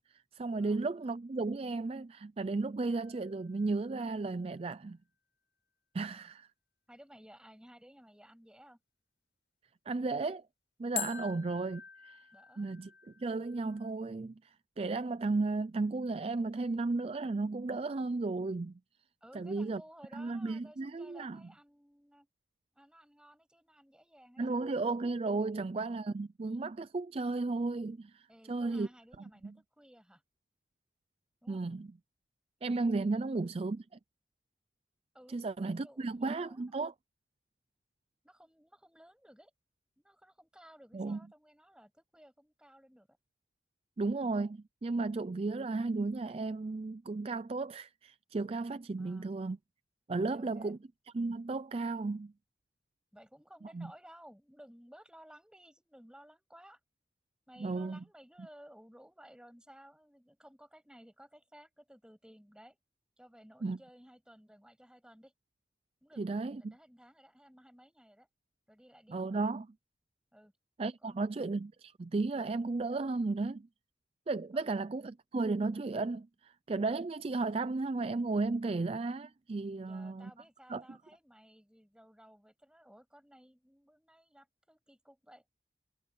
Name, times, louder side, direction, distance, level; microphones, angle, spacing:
voice 1, 0.1-5.0 5.9-6.5 9.9-10.4 10.8-12.2 12.6-12.9 13.2-18.8 19.3-19.8 20.1-21.4 24.4-28.9 29.2-29.5 31.5-31.9 32.6-33.8 35.3-36.9 40.9-41.2 44.0-49.6 50.1-50.8 51.1-52.3 53.7-53.9 57.6-58.0 63.6-63.8 66.2-66.7 69.1-69.7 70.8-71.7 72.0-73.7 74.3-80.3 80.7-80.8, right 3 dB, 35° right, 0.4 m, -34 dB
sound 1, 2.9-3.9 11.0-13.9, left 10 dB, 85° left, 4.3 m, -45 dB
voice 2, 6.9-8.8 12.3-12.7 19.2-22.3 22.7-24.6 28.3-30.2 31.4-31.6 33.2-33.5 35.1-36.8 38.2-39.5 40.0-43.2 49.0-49.3 50.3-50.7 53.1-56.8 57.5-62.8 63.2-65.3 66.0-68.3 68.7-69.5 70.3-70.5 71.0-71.5 74.5-74.8 79.7-85.4, equal, 5° right, 7.1 m, -57 dB
head